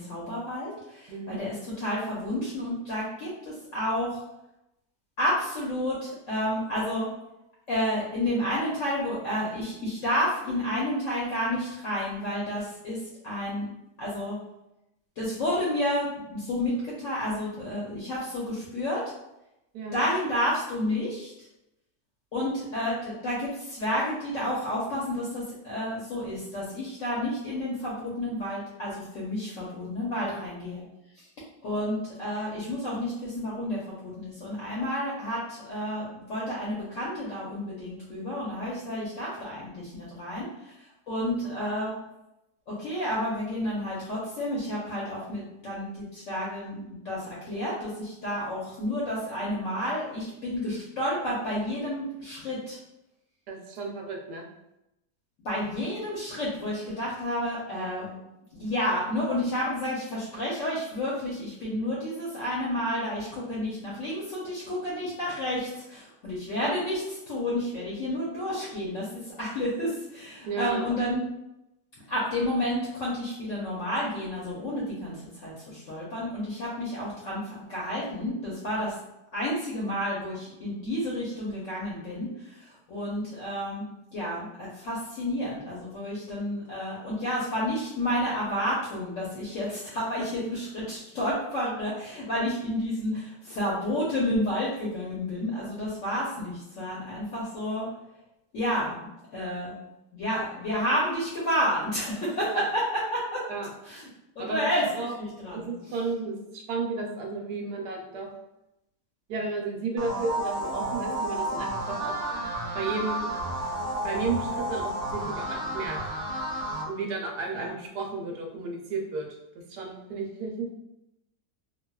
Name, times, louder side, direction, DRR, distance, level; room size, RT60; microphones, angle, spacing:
voice 1, 0.0-4.2 5.2-7.1 7.7-13.0 13.2-13.6 14.0-14.4 15.2-19.0 19.9-21.3 22.3-30.9 31.6-40.7 41.1-41.9 42.8-52.8 55.4-58.2 58.5-71.2 72.1-78.9 79.3-82.3 82.9-83.8 84.1-97.9 98.5-99.0 99.3-99.8 100.1-103.4 103.8-104.1 104.4-104.8 105.2-105.7 117.5-117.7, left 1 dB, 60° left, -5 dB, 0.9 m, -30 dB
voice 2, 53.5-54.5 70.5-70.9 102.5-102.6 103.5-103.7 104.4-104.7 104.9-105.1 105.5-108.3 109.3-112.2 112.7-113.3 114.0-116.0 116.8-119.3 119.7-120.7, right 3 dB, 80° right, 1 dB, 1.1 m, -33 dB
sound 1, 110.0-116.8, right 1 dB, 55° right, 0.9 m, -31 dB
3.3 x 2.3 x 2.2 m, 0.88 s
omnidirectional pair, 1.7 m